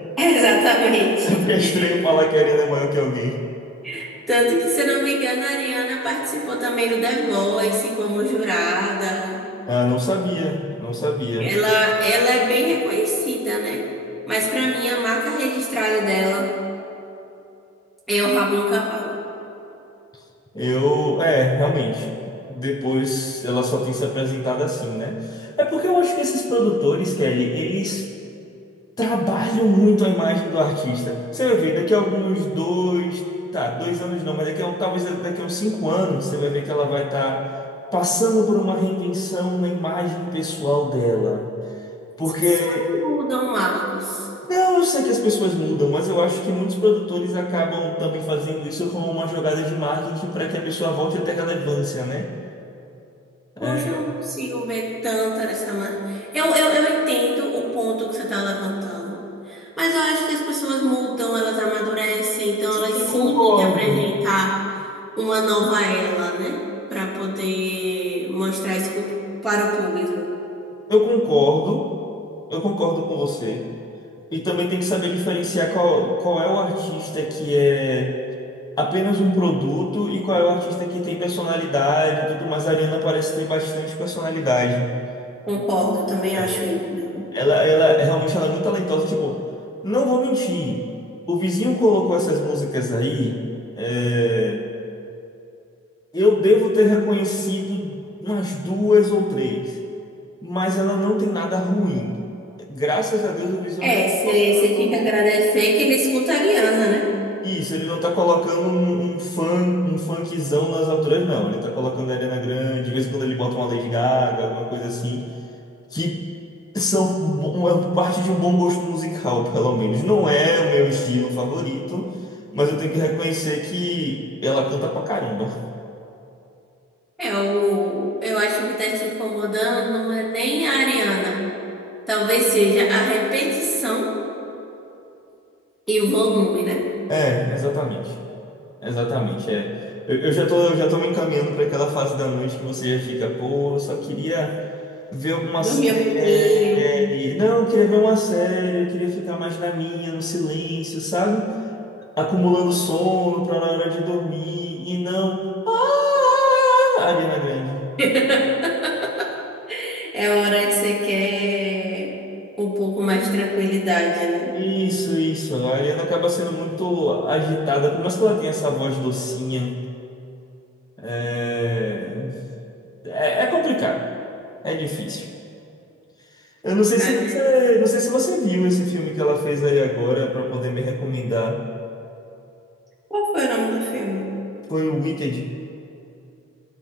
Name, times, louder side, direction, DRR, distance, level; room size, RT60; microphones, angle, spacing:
voice 1, 0.2-1.9 3.8-9.4 11.4-13.9 14.3-16.5 18.1-19.2 42.6-44.2 53.6-59.2 59.5-64.5 65.2-66.6 66.9-69.1 69.4-70.3 85.5-87.3 103.8-107.1 127.2-131.5 132.1-134.1 135.9-136.8 145.6-146.8 158.0-159.3 159.7-162.2 162.6-164.5 177.0-177.4 183.1-184.3, equal, ahead, -8 dB, 2.6 m, -21 dB
voice 2, 1.2-3.4 9.7-11.5 20.5-22.1 22.5-28.0 29.0-33.2 33.5-37.4 37.9-41.5 42.2-42.8 44.5-52.3 53.6-54.2 62.7-64.1 70.9-71.9 72.5-73.7 74.3-78.2 78.8-85.0 86.3-86.8 87.3-89.4 89.8-90.8 91.3-93.4 93.8-94.6 96.1-98.0 98.2-99.8 100.4-102.2 102.7-104.0 104.3-104.4 104.9-105.1 107.4-115.3 115.9-116.2 116.7-122.1 122.5-125.6 137.1-138.1 138.8-139.8 140.1-144.5 145.1-145.8 146.2-151.6 152.2-157.8 164.6-169.8 171.0-172.4 173.0-174.0 174.6-175.3 176.6-181.6 184.7-185.6, left 1 dB, 20° left, 3 dB, 1.0 m, -21 dB
21.5 x 11.0 x 3.7 m, 2.8 s
head